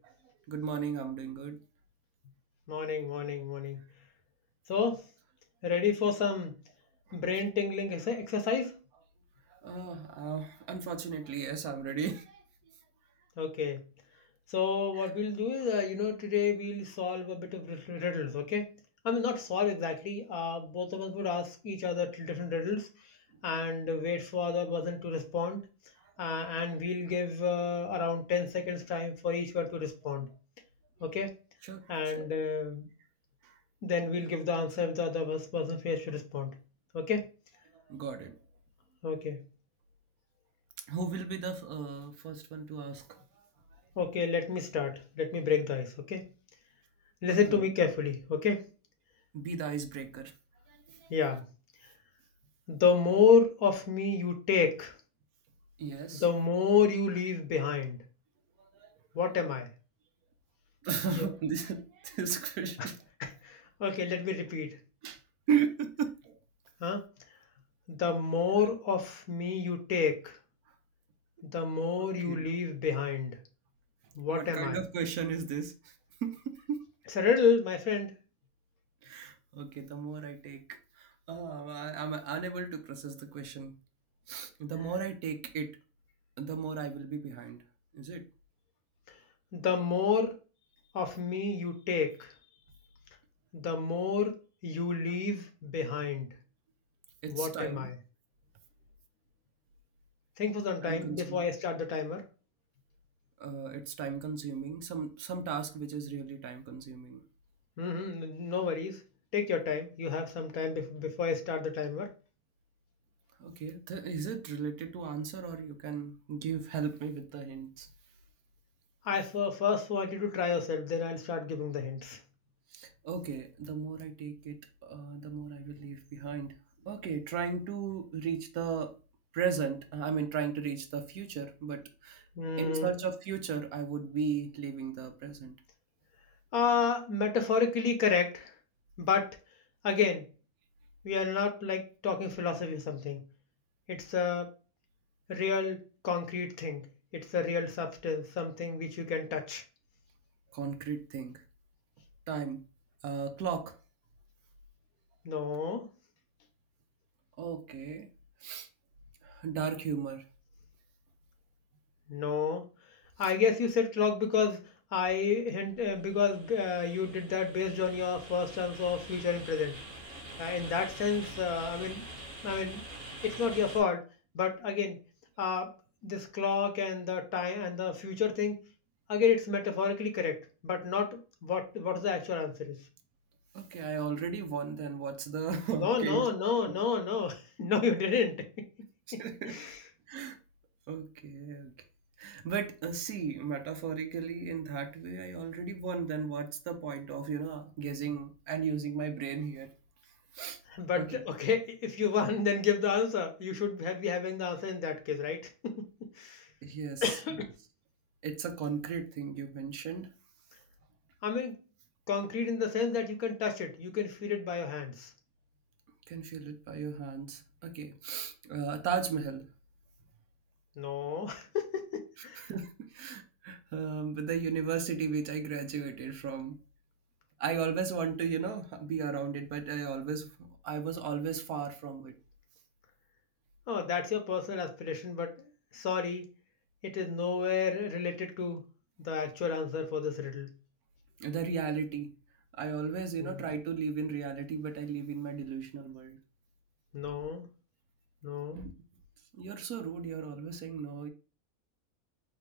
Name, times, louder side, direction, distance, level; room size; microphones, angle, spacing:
voice 1, 0.5-1.6 7.1-7.2 9.5-12.4 26.2-26.3 31.6-32.3 33.4-33.6 37.9-38.4 40.9-43.2 47.3-47.7 49.3-50.3 50.7-51.1 55.8-56.2 58.6-58.9 60.8-63.0 65.0-65.2 65.5-66.4 72.0-72.5 74.3-75.9 76.2-76.8 79.0-83.8 84.3-85.7 86.4-87.6 87.9-88.2 97.2-97.9 100.8-101.4 103.4-107.2 113.4-117.9 122.7-126.5 126.8-129.0 129.3-132.2 132.6-135.6 150.5-151.4 152.3-152.6 153.0-153.7 157.4-158.1 158.4-158.7 159.2-160.2 183.5-186.2 186.6-186.7 189.1-189.6 190.1-190.4 190.9-191.7 192.2-199.7 200.3-200.6 201.0-201.2 206.6-207.2 208.2-210.1 216.1-219.5 222.2-226.6 227.4-232.1 241.2-242.1 242.5-246.2 248.5-248.7 249.4-251.1, right 6 dB, 85° right, 1.2 m, -36 dB
voice 2, 2.7-3.8 4.7-5.0 5.6-6.6 7.1-8.8 13.4-13.8 14.5-18.7 19.0-22.9 23.4-25.6 26.2-30.3 31.0-31.3 31.9-32.9 33.8-36.5 36.9-37.2 39.0-39.4 44.0-46.2 47.2-48.7 51.1-51.4 52.7-54.9 56.1-58.0 59.1-59.7 61.1-61.3 62.8-62.9 63.2-64.8 66.8-67.0 67.9-70.4 71.4-73.4 74.1-74.8 77.1-78.1 89.5-90.3 90.9-92.3 93.5-94.4 94.6-96.3 97.3-97.9 100.4-102.2 107.8-109.0 109.3-112.1 119.0-122.2 132.4-133.0 136.5-138.5 139.0-139.4 139.8-140.3 141.0-143.2 143.9-144.5 145.3-145.8 146.0-146.9 147.1-149.6 155.2-155.9 162.1-162.6 163.2-169.8 170.4-172.0 172.4-172.8 173.2-174.0 174.3-175.0 175.4-175.7 176.0-178.6 179.1-182.8 185.8-188.5 189.1-189.8 200.7-205.4 205.6-205.8 206.2-206.4 207.0-207.5 211.2-211.5 212.1-215.1 220.8-222.5 233.7-235.3 235.7-236.2 236.8-238.6 239.0-240.5 243.2-243.4 246.9-247.5 248.2-248.6, left 6 dB, 80° left, 1.3 m, -30 dB
sound 1, 165.8-173.8, right 1 dB, 25° right, 1.6 m, -46 dB
4.2 x 2.9 x 3.3 m
omnidirectional pair, 1.5 m